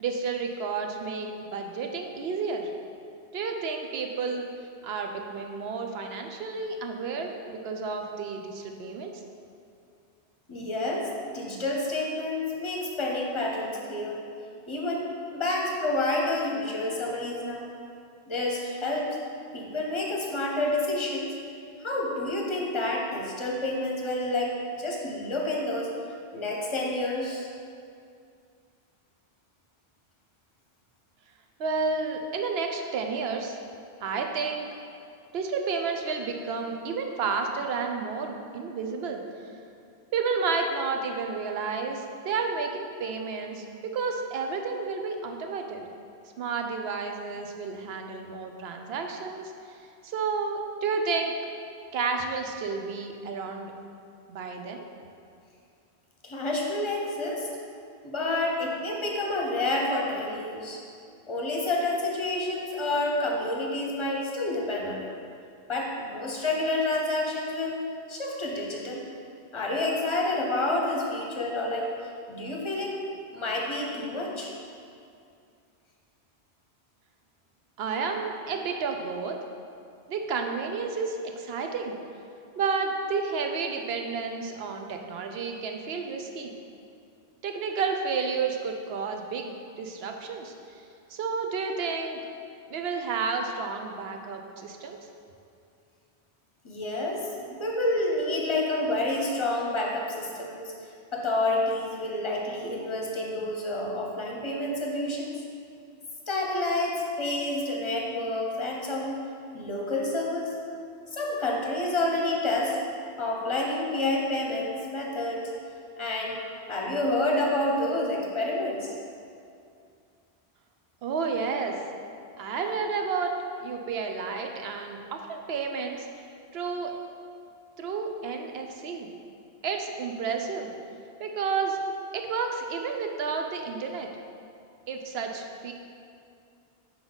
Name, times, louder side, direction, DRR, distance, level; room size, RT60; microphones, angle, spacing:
voice 1, 0.0-2.7 3.3-4.5 4.8-9.1 31.6-33.6 34.0-34.7 35.3-39.2 40.1-45.8 46.4-49.8 50.0-51.3 51.9-53.7 54.3-54.8 77.8-79.4 80.1-81.9 82.6-86.5 87.4-89.5 89.8-90.8 91.1-92.2 92.7-95.0 121.0-121.8 122.4-126.1 126.5-127.0 127.8-129.1 129.6-130.7 131.2-131.8 132.1-134.1 134.9-135.7, right 5 dB, 75° right, 4 dB, 0.8 m, -31 dB
voice 2, 10.5-14.2 14.7-17.7 18.3-19.1 19.5-21.3 21.8-25.9 26.3-27.5 56.2-57.5 58.0-60.8 61.3-65.1 65.7-67.8 68.1-69.0 69.5-71.9 72.3-73.0 73.3-74.5 96.6-100.6 101.1-105.3 106.3-109.2 109.5-110.6 111.1-112.8 113.2-115.4 116.0-116.4 116.7-118.9, left 2 dB, 30° left, -1 dB, 0.8 m, -29 dB
5.9 x 5.4 x 3.9 m, 2.4 s
omnidirectional pair, 1.1 m